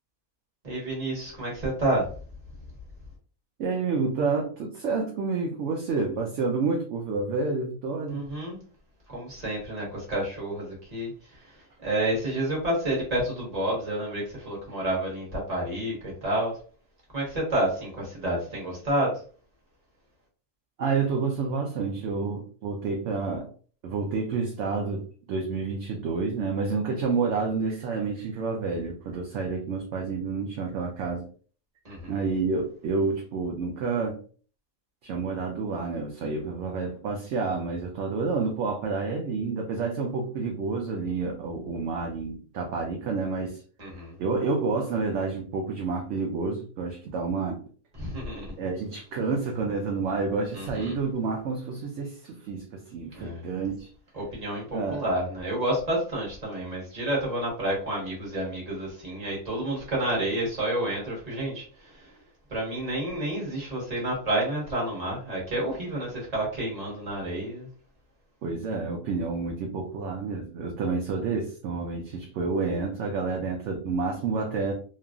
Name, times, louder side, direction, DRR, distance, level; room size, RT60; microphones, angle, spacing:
voice 1, 0.6-2.1 8.1-8.6 9.1-11.1 11.4-11.5 11.8-16.6 17.1-19.2 31.8-32.1 43.8-44.1 47.9-48.6 50.5-50.9 53.1-53.5 54.2-62.1 62.5-67.7, right 1 dB, 30° right, -4 dB, 1.2 m, -29 dB
voice 2, 3.6-8.3 20.8-23.5 23.8-31.3 32.1-34.2 35.0-43.6 44.2-47.6 48.6-53.9 54.7-55.1 68.4-74.7, right 4 dB, 65° right, 1 dB, 0.7 m, -29 dB
2.9 x 2.4 x 2.3 m, 0.41 s
omnidirectional pair, 1.6 m